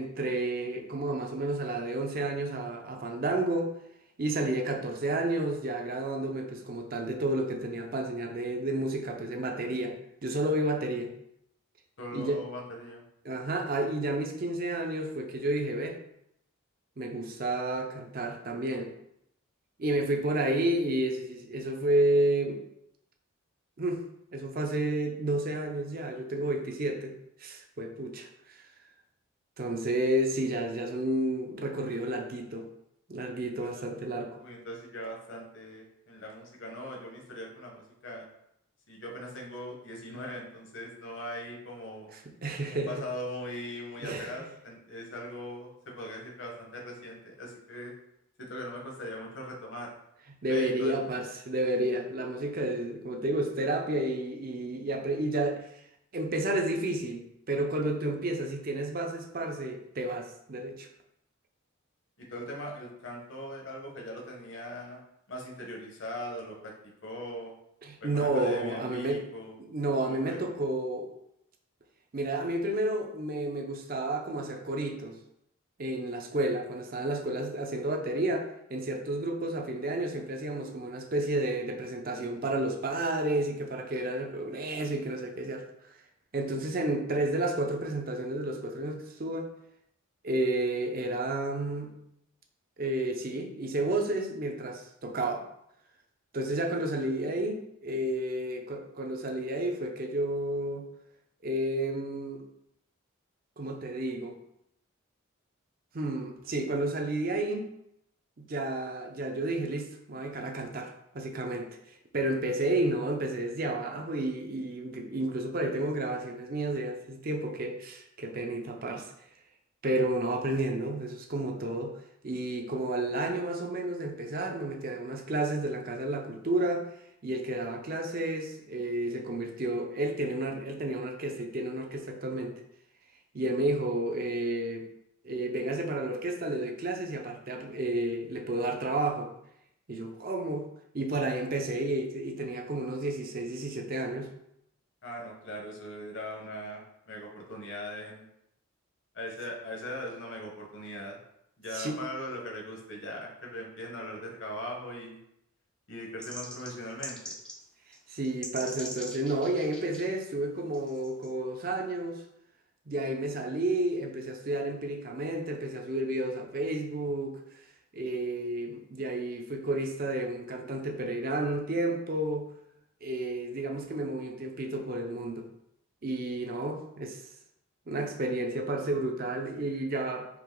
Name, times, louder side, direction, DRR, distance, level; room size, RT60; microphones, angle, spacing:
voice 1, 0.0-3.7 4.2-10.0 10.2-11.1 12.1-12.4 13.2-16.0 17.0-18.9 19.8-22.6 23.8-24.0 24.3-28.7 29.6-32.7 33.1-34.4 42.1-42.9 44.0-44.4 50.4-55.7 56.1-60.9 67.8-69.2 69.6-71.1 72.1-75.2 75.8-85.7 86.3-89.5 90.2-91.9 92.8-95.4 96.3-100.9 101.4-102.4 103.6-104.4 105.9-107.7 108.4-111.7 112.1-119.1 119.8-121.9 122.2-126.9 127.2-132.6 133.3-134.9 135.2-139.3 139.9-140.7 140.9-144.3 151.7-152.0 158.1-162.2 162.9-167.4 167.9-172.5 173.0-175.5 176.0-177.2 177.9-180.3, right 1 dB, 45° right, 3 dB, 0.6 m, -31 dB
voice 2, 12.0-13.0 33.6-33.7 34.4-38.3 38.9-42.1 42.7-47.9 48.4-49.9 50.5-51.0 62.2-65.0 65.3-66.7 67.0-67.5 68.0-69.5 70.0-70.4 145.0-148.3 149.1-151.2 151.6-155.2 155.9-157.3, left 1 dB, 60° left, 0 dB, 1.0 m, -40 dB
sound 1, 156.2-157.6 157.9-158.0 158.2-160.0 160.7-161.3, equal, 5° left, 0.4 m, -41 dB
4.8 x 2.9 x 3.8 m, 0.77 s
head